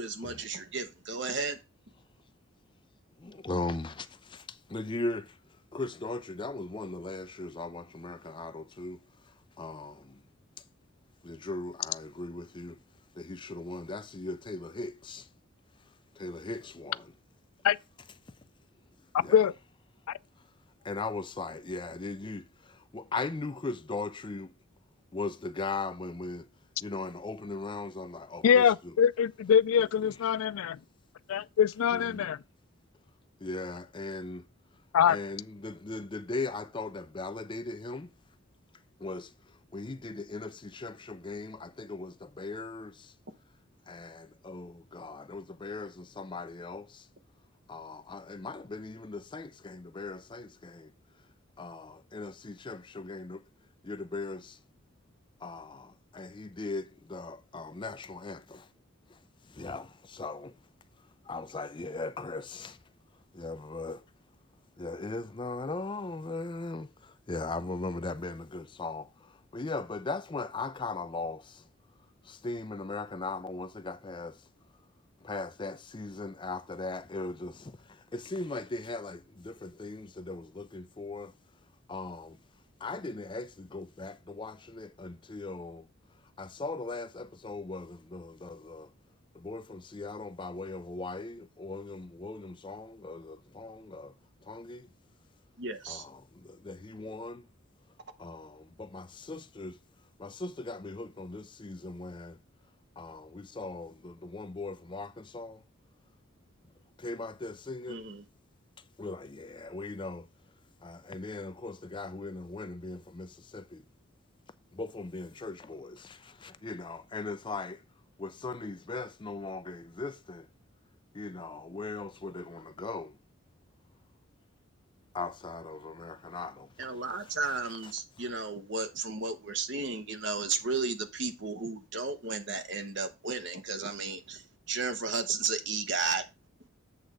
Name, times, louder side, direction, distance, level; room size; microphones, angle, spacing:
voice 1, 0.0-1.6 95.6-96.0 107.9-108.2 126.8-136.2, right 4 dB, 60° right, 1.1 m, -33 dB
voice 2, 3.2-10.2 10.6-10.7 11.2-12.8 13.1-15.3 15.8-17.1 18.3-18.4 19.2-19.5 20.8-24.5 25.1-26.5 26.8-29.0 30.0-30.2 31.9-32.3 33.4-34.5 35.1-38.1 39.0-43.1 43.9-47.1 47.7-51.3 51.6-53.4 53.8-54.6 55.4-58.7 59.1-60.6 61.0-62.8 63.1-64.0 64.8-71.7 72.2-74.5 75.2-81.3 81.9-82.4 82.8-88.9 89.3-94.1 94.4-94.9 95.9-97.5 98.2-99.8 100.2-102.4 103.0-105.6 107.0-108.0 109.0-110.3 110.8-113.9 114.7-117.8 118.2-120.5 121.1-123.2 125.1-127.9, left 3 dB, 25° left, 0.4 m, -39 dB
voice 3, 28.4-30.8 31.3-32.4 34.9-35.2, left 8 dB, 90° left, 0.3 m, -24 dB
8.1 x 3.5 x 6.3 m
head